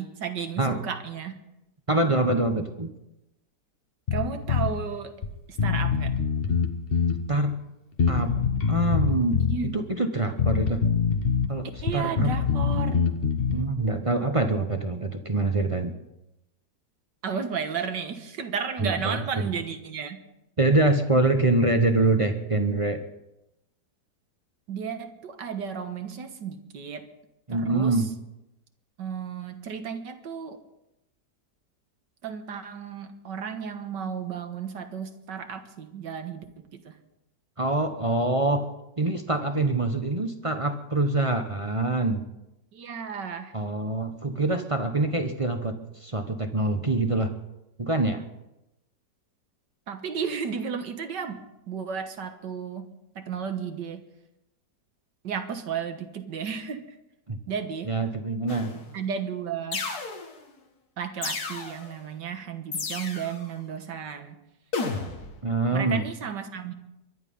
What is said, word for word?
saking Ah, sukanya. apa tuh, apa tuh, apa tuh? Kamu tahu startup nggak? Startup, um, Iya. itu itu drakor itu. Kalau Iya, startup, drakor. hmm, nggak tahu apa itu, apa itu, apa itu, gimana ceritanya? Aku spoiler nih. Ntar nggak Nggak nonton apa-apa. jadinya. Ya udah, spoiler genre aja dulu deh, genre. Dia tuh ada romansnya sedikit. Terus Hmm. eh, ceritanya tuh tentang orang yang mau bangun suatu startup sih, jalan hidup gitu. Oh, oh, ini startup yang dimaksud itu startup perusahaan. Iya, Oh, kukira startup ini kayak istilah buat suatu teknologi gitu lah. Bukan ya? tapi di di film itu dia buat suatu teknologi dia. Ini aku spoil dikit deh. Jadi Ya, gimana? ada dua laki-laki yang namanya Han Jin Pyong dan Nam Do San. Mereka nih Um, sama-sama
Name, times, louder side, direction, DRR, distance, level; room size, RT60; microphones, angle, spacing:
voice 1, 0.0-1.4 4.1-5.2 5.6-6.1 9.5-9.8 11.8-13.1 17.2-20.2 24.7-27.1 27.5-28.0 29.0-30.6 32.2-36.4 36.8-36.9 42.7-43.5 49.9-52.9 53.2-54.0 55.2-57.0 57.5-57.9 58.9-59.9 61.0-64.4 65.7-66.7, right 7 dB, 75° right, 8 dB, 1.9 m, -33 dB
voice 2, 1.9-2.9 7.3-7.5 8.1-8.4 8.7-10.8 11.5-12.3 13.5-15.9 18.8-19.4 20.6-23.0 27.5-28.1 37.6-38.7 39.0-42.2 43.5-47.3 47.8-48.3 57.3-57.4 57.9-58.7 65.4-66.1, right 2 dB, 25° right, 6 dB, 0.8 m, -25 dB
Bass guitar, 4.1-4.7 5.2-5.3 5.6-7.2 8.0-9.6 10.4-11.5 11.8-13.7, left 6 dB, 40° left, 1.1 m, -24 dB
sound 1, 58.5-58.9 59.7-60.5 61.2-61.9 62.7-63.5 64.7-65.4, left 4 dB, 60° left, 2.1 m, -33 dB
23.5 x 11.0 x 5.4 m, 0.90 s
omnidirectional pair, 1.9 m